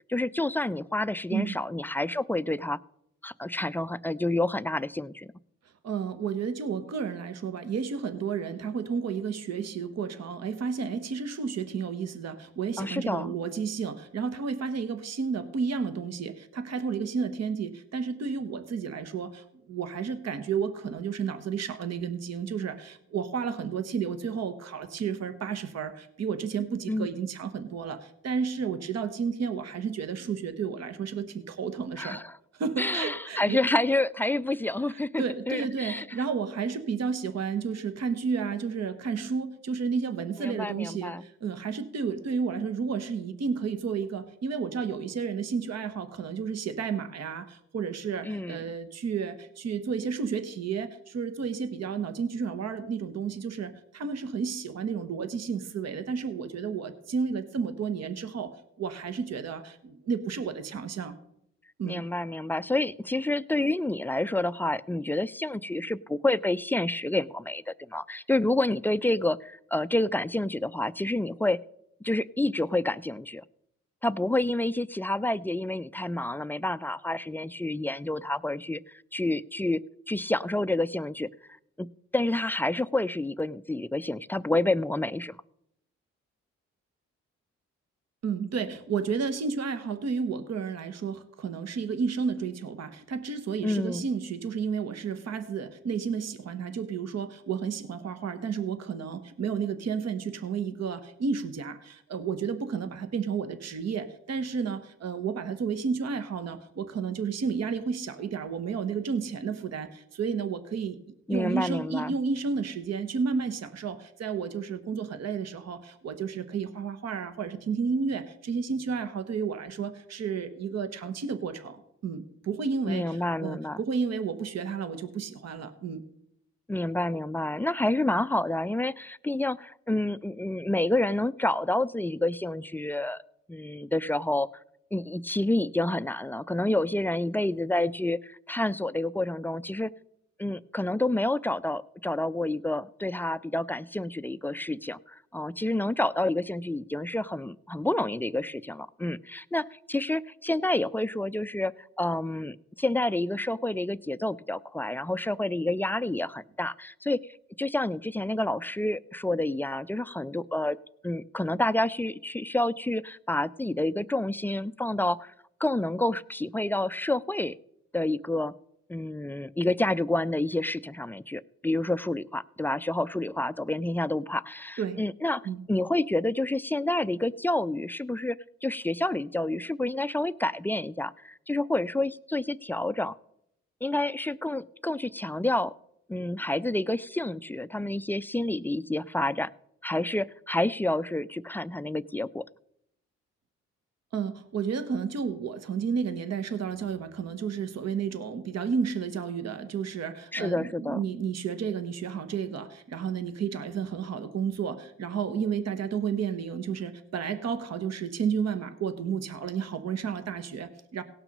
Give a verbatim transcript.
就是就算你花的时间嗯。少，你还是会对它很产生很呃，就有很大的兴趣呢？嗯，我觉得就我个人来说吧，也许很多人他会通过一个学习的过程，哎，发现，哎，其实数学挺有意思的，我也喜啊，欢这个是的。逻辑性，然后他会发现一个新的不一样的东西，他开拓了一个新的天地。但是对于我自己来说，我还是感觉我可能就是脑子里少了那根筋，就是我花了很多气力，我最后考了七十分儿、八十分儿，比我之前不及格已嗯。经强很多了。但是我直到今天，我还是觉得数学对我来说是个挺头疼的事儿。还是还是还是不行，对，就是对对对，然后我还是比较喜欢就是看剧啊，就是看书，就是那些文字类的明白东西，明白。嗯，还是对我对于我来说，如果是一定可以作为一个因为我知道有一些人的兴趣爱好可能就是写代码呀，或者是，嗯。呃，去去做一些数学题，说是做一些比较脑筋急转弯儿的那种东西，就是他们是很喜欢那种逻辑性思维的。但是我觉得我经历了这么多年之后，我还是觉得那不是我的强项，明嗯。白明白，所以其实对于你来说的话，你觉得兴趣是不会被现实给磨没的，对吗？就如果你对这个呃，这个感兴趣的话，其实你会就是一直会感兴趣。它不会因为一些其他外界因为你太忙了，没办法花时间去研究它，或者去去去去享受这个兴趣，嗯，但是它还是会是一个你自己的一个兴趣，它不会被磨没是吗？嗯，对，我觉得兴趣爱好对于我个人来说，可能是一个一生的追求吧。它之所以是个嗯。兴趣，就是因为我是发自内心地喜欢它。就比如说我很喜欢画画儿，但是我可能没有那个天分去成为一个艺术家，呃，我觉得不可能把它变成我的职业。但是呢，呃，我把它作为兴趣爱好呢，我可能就是心理压力会小一点儿，我没有那个挣钱的负担。所以呢，我可以用明白一生一明白。用一生的时间去慢慢享受，在我就是工作很累的时候，我就是可以画画画儿啊，或者是听听音乐，这些兴趣爱好对于我来说是一个长期的过程。嗯，不会因为明白嗯，明白。不会因为我不学它了，我就不喜欢了，嗯。明白明白，那还是蛮好的。因为毕竟，嗯嗯嗯，每个人能找到自己一个兴趣，嗯，的时候，已已其实已经很难了。可能有些人一辈子在去探索的一个过程中，其实，嗯，可能都没有找到找到过一个对他比较感兴趣的一个事情。呃，其实能找到一个兴趣已经是很很不容易的一个事情了，嗯。那其实现在也会说就是，嗯，现在的一个社会的一个节奏比较快，然后社会的一个压力也很大。所以就像你之前那个老师说的一样，就是很多呃，嗯，可能大家需去需要去把自己的一个重心放到更能够体会到社会的一个嗯，一个价值观的一些事情上面去。比如说数理化，对吧？学好数理化，走遍天下都不怕。对，嗯，那嗯。你会觉得就是现在的一个教育，是不是就学校里的教育，是不是应该稍微改变一下？就是或者说做一些调整，应该是更更去强调，嗯，孩子的一个兴趣，他们的一些心理的一些发展，还是还需要是去看他那个结果？嗯，我觉得可能就我曾经那个年代受到的教育吧，可能就是所谓那种比较应试的教育的。就是，是呃，的是的。你你学这个，你学好这个，然后呢，你可以找一份很好的工作。然后因为大家都会面临就是本来高考就是千军万马过独木桥了，你好不容易上了大学，然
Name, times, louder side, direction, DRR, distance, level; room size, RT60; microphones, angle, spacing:
voice 1, 0.1-2.8 3.2-5.3 12.8-13.3 26.9-27.1 32.0-32.2 32.8-36.0 40.4-41.2 48.2-48.6 61.8-71.6 72.0-73.4 74.0-79.8 80.1-81.3 81.8-85.4 93.6-94.1 111.3-112.1 122.8-123.8 126.7-133.2 133.5-134.5 134.9-139.9 140.4-157.2 157.6-160.8 161.0-165.3 165.6-167.6 167.9-168.5 168.9-175.4 175.7-183.2 183.8-185.7 186.1-189.5 189.8-192.4 200.3-201.0, left 1 dB, 5° left, 17 dB, 0.3 m, -29 dB
voice 2, 5.8-32.2 32.5-33.6 34.9-61.2 61.8-62.0 88.2-111.0 111.3-126.0 174.8-175.0 175.4-175.6 194.1-211.0, right 6 dB, 60° right, 9 dB, 1.0 m, -32 dB
17.0 x 6.0 x 5.3 m, 0.76 s
supercardioid pair, 55°, 29 cm